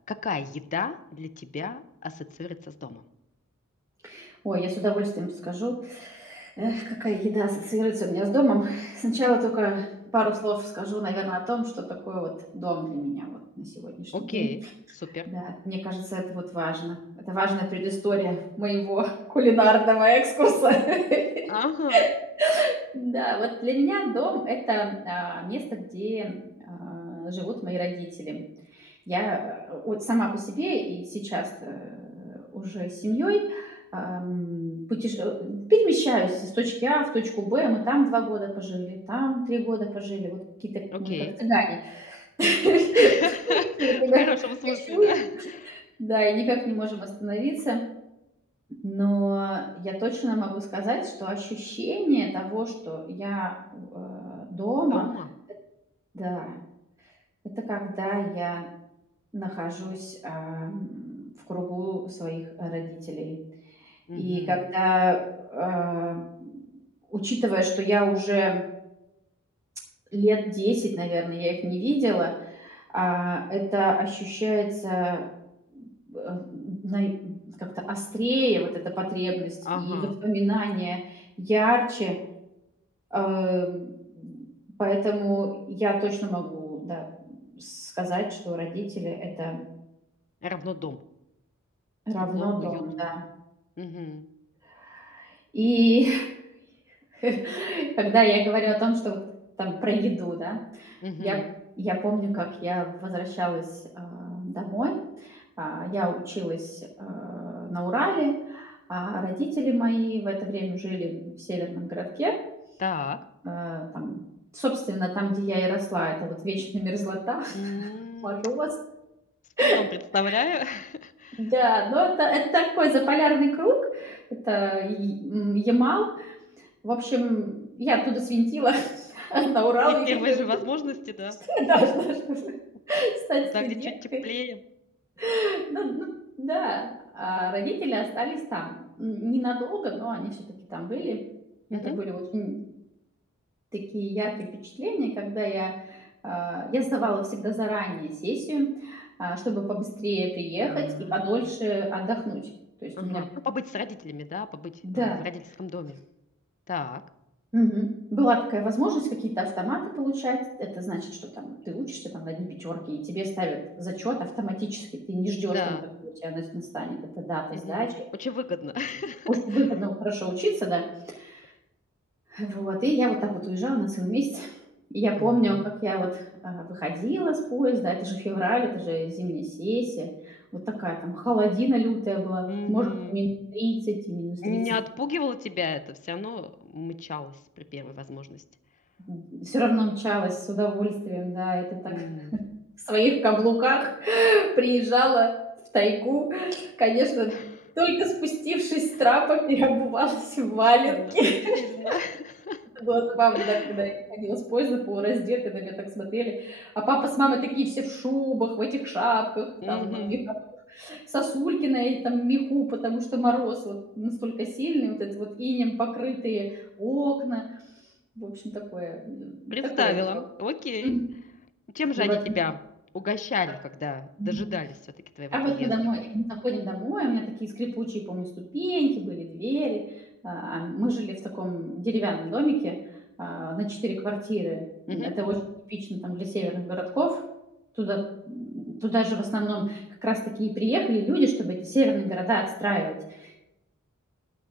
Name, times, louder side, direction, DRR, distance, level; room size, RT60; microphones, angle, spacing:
voice 1, 0.1-3.0 14.1-14.6 14.9-15.3 21.5-22.1 40.9-41.4 42.9-45.8 54.9-55.3 64.1-64.6 79.7-80.2 90.4-91.0 92.4-92.8 93.8-94.3 101.0-101.6 112.8-113.2 117.5-118.5 119.6-121.5 129.8-131.4 133.5-134.6 141.7-142.0 150.7-151.4 152.9-156.0 156.7-157.0 165.4-165.8 167.5-169.7 175.2-175.7 182.5-183.2 184.4-188.4 191.9-192.3 197.3-197.4 200.9-201.1 201.5-202.6 203.3-203.7 209.6-210.3 219.5-220.9 221.7-222.6 222.9-224.7 225.2-225.7 234.9-235.1, left 5 dB, 35° left, 14 dB, 0.5 m, -31 dB
voice 2, 4.0-14.5 15.3-21.2 21.9-22.1 22.4-28.4 28.7-40.4 41.0-41.1 41.4-43.1 43.5-44.2 44.9-45.2 45.6-47.8 48.8-55.1 56.1-56.6 57.7-58.7 59.3-63.4 63.8-65.2 65.5-66.7 67.1-68.6 70.1-75.2 75.7-75.8 76.1-78.7 79.0-82.2 83.1-84.4 84.8-89.6 92.1-93.2 94.7-96.3 97.1-99.2 99.6-101.4 101.8-112.3 113.4-114.2 114.5-117.9 118.2-118.7 119.6-119.8 120.2-120.3 121.4-124.2 124.4-126.3 126.8-130.4 131.5-132.5 132.9-134.2 135.2-136.1 136.4-140.3 140.7-141.2 141.7-142.6 143.7-144.3 144.8-150.8 151.1-152.4 152.8-153.3 154.8-155.2 157.5-159.1 159.4-161.1 161.4-165.8 166.2-167.9 169.3-171.5 172.3-174.6 174.9-175.6 175.8-180.4 180.8-183.3 183.5-184.6 189.1-192.0 192.9-195.3 195.7-197.3 197.8-202.0 202.8-210.3 210.7-217.4 218.2-219.3 219.8-219.9 220.8-221.0 222.0-222.2 224.2-224.4 225.3-228.3 228.5-232.7 233.2-235.4 235.7-237.2 237.8-238.0 238.3-243.5, right 1 dB, 15° right, -2 dB, 1.1 m, -26 dB
11.0 x 6.2 x 6.2 m, 0.87 s
head